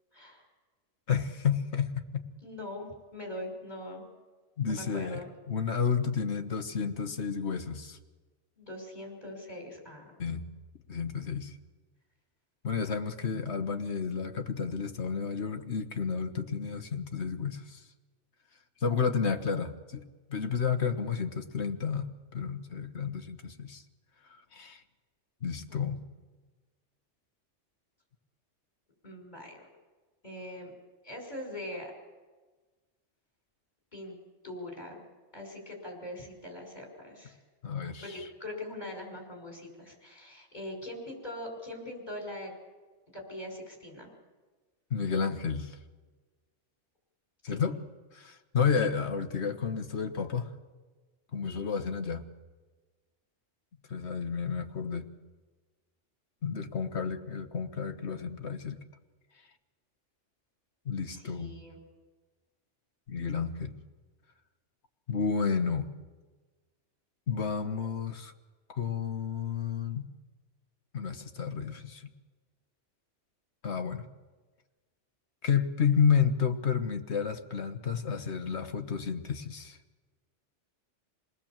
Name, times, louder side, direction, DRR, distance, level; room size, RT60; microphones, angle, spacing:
voice 1, 0.1-0.4 2.4-4.0 4.7-5.3 8.6-10.1 25.7-26.0 29.0-29.6 30.2-30.7 31.0-31.9 33.9-34.2 34.4-35.0 35.3-37.4 38.0-42.5 43.1-44.1 47.5-47.6 61.1-61.8, left 1 dB, 35° left, 0 dB, 6.3 m, -42 dB
voice 2, 1.1-2.3 4.6-5.2 5.5-8.0 10.2-10.5 10.9-11.6 12.6-17.8 18.8-20.0 20.3-22.1 22.3-23.8 24.5-24.8 25.4-26.0 37.6-38.2 44.9-45.8 47.4-47.8 48.1-50.5 51.3-52.3 53.9-55.1 56.4-58.8 60.9-61.5 63.1-63.7 65.1-65.9 67.3-68.3 68.7-70.1 70.9-72.1 73.6-74.1 75.4-79.8, left 6 dB, 65° left, 7 dB, 1.7 m, -31 dB
28.5 x 19.5 x 7.4 m, 1.4 s
omnidirectional pair, 1.2 m